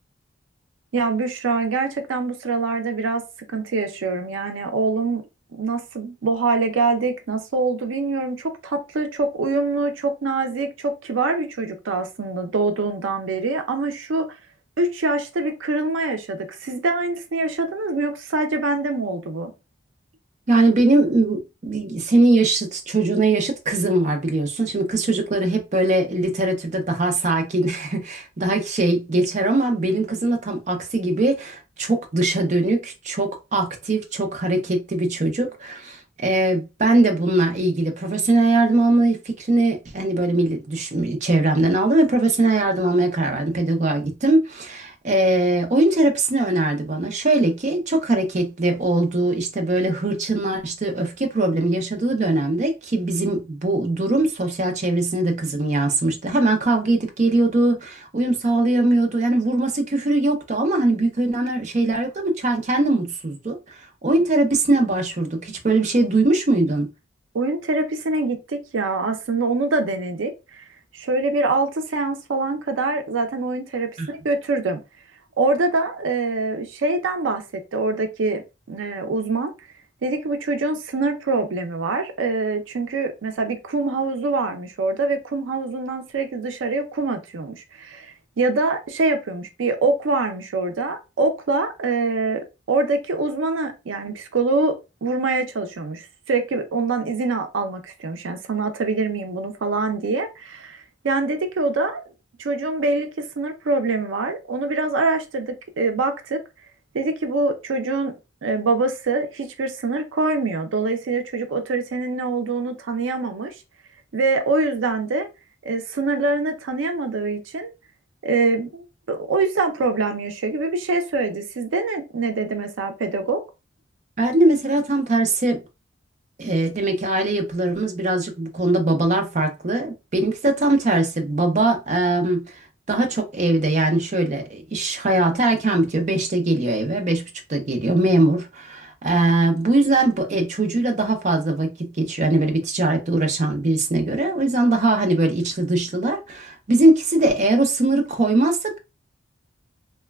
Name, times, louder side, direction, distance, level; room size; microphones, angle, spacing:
voice 1, 0.9-3.2 3.5-5.2 5.5-14.3 14.8-19.5 67.3-70.6 70.9-74.8 75.4-77.4 77.7-78.4 78.7-79.5 80.0-94.8 95.0-102.0 102.4-106.4 106.9-108.1 108.4-113.5 114.1-115.3 115.6-117.7 118.2-123.4, right 3 dB, 90° right, 0.5 m, -24 dB
voice 2, 20.5-66.9 74.0-74.1 124.2-125.6 126.4-132.6 132.9-148.8, right 2 dB, 40° right, 0.5 m, -21 dB
3.0 x 2.1 x 2.2 m
head